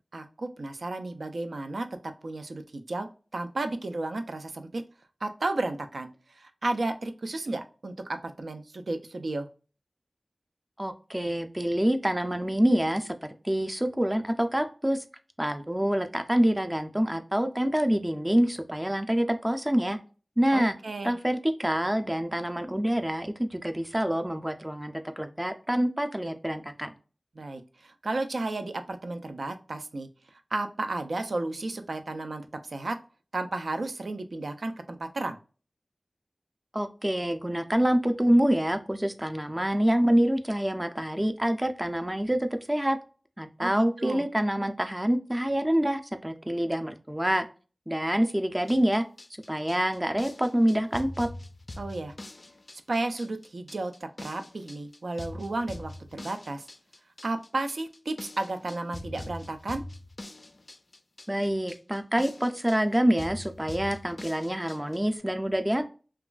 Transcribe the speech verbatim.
Aku penasaran nih bagaimana tetap punya sudut hijau tanpa bikin ruangan terasa sempit atau berantakan. Ada trik khusus nggak untuk apartemen studi- studio? Oke, pilih tanaman mini ya, seperti sukulen atau kaktus. Lalu letakkan di rak gantung atau tempel di dinding supaya lantai tetap kosong ya. Nah, rak Oke, vertikal dan tanaman udara itu juga bisa loh membuat ruangan tetap lega tanpa terlihat berantakan. baik. Kalau cahaya di apartemen terbatas nih, apa ada solusi supaya tanaman tetap sehat tanpa harus sering dipindahkan ke tempat terang? Oke, gunakan lampu tumbuh ya, khusus tanaman yang meniru cahaya matahari agar tanaman itu tetap sehat. Oh Atau pilih gitu. tanaman tahan cahaya rendah seperti lidah mertua dan sirih gading ya, supaya nggak repot memindahkan pot. Oh ya, supaya sudut hijau tetap rapih nih, walau ruang dan waktu terbatas. Apa sih tips agar tanaman tidak berantakan? Baik, pakai pot seragam ya, supaya tampilannya harmonis dan mudah diatur.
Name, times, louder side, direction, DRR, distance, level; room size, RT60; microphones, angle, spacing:
voice 1, 0.1-4.8 5.2-6.1 6.4-9.5 20.5-21.1 27.4-30.1 30.5-33.0 33.3-35.4 43.6-44.2 51.8-52.1 52.9-56.6 57.2-59.8, right 2 dB, 85° right, 7 dB, 0.3 m, -33 dB
voice 2, 10.8-13.2 13.4-15.0 15.4-20.0 20.4-20.7 21.0-26.9 36.7-43.0 43.4-47.5 47.9-49.0 49.5-51.3 61.3-65.9, equal, 15° right, 8 dB, 0.4 m, -26 dB
sound 1, 48.6-65.0, left 1 dB, 60° left, 0.3 m, -43 dB
2.9 x 2.3 x 2.3 m, 0.36 s
wide cardioid pair, 60°, 0 cm